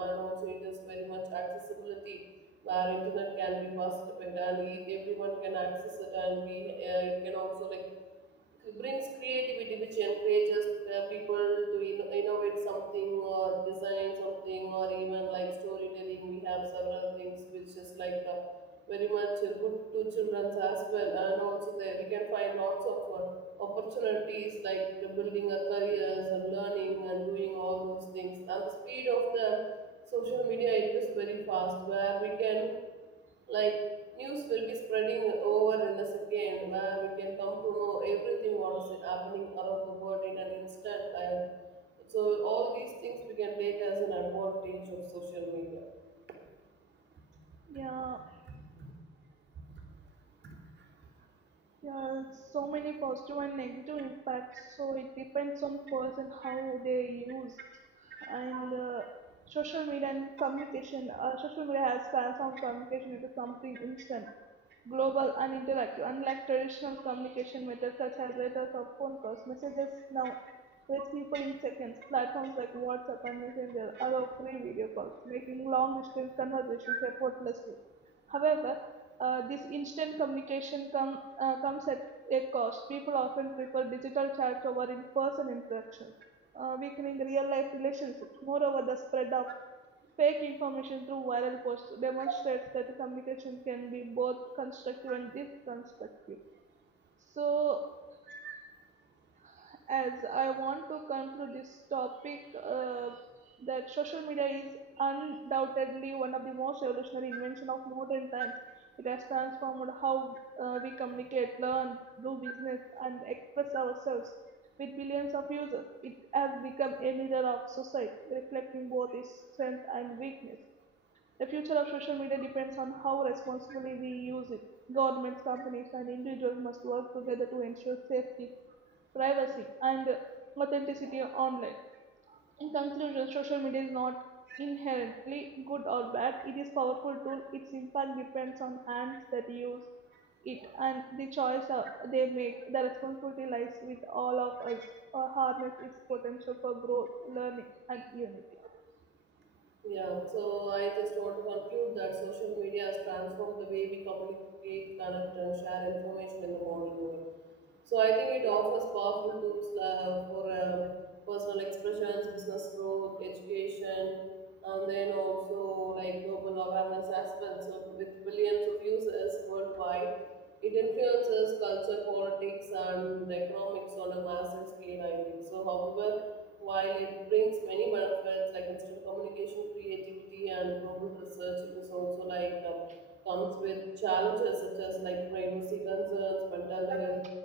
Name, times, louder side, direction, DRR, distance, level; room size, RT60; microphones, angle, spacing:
voice 1, 0.0-1.5 1.8-2.2 2.6-7.8 8.6-18.4 18.9-23.2 23.6-29.6 30.1-32.7 33.5-33.8 34.1-41.4 42.1-45.8 56.4-56.5 58.2-58.7 66.3-66.4 74.0-74.1 76.9-77.0 95.1-95.2 98.3-98.5 107.3-107.4 134.5-134.6 149.8-154.4 154.6-157.2 157.9-160.9 161.3-164.1 164.6-170.1 170.6-176.2 176.6-180.0 180.3-182.8 183.2-187.3, right 5 dB, 60° right, 0 dB, 3.0 m, -33 dB
voice 2, 47.7-48.2 51.8-57.6 58.0-59.1 59.5-64.3 64.9-70.4 70.9-77.8 78.3-78.8 79.2-86.1 86.5-89.5 90.2-96.4 97.3-97.8 99.4-104.7 105.0-108.5 109.0-114.3 114.8-120.6 121.4-124.6 124.9-128.5 129.1-130.2 130.6-131.7 132.3-134.2 134.6-139.8 140.4-144.8 145.1-148.7, right 5 dB, 40° right, 6 dB, 0.8 m, -34 dB
10.0 x 9.7 x 6.3 m, 1.3 s
cardioid pair, 90°, 20 cm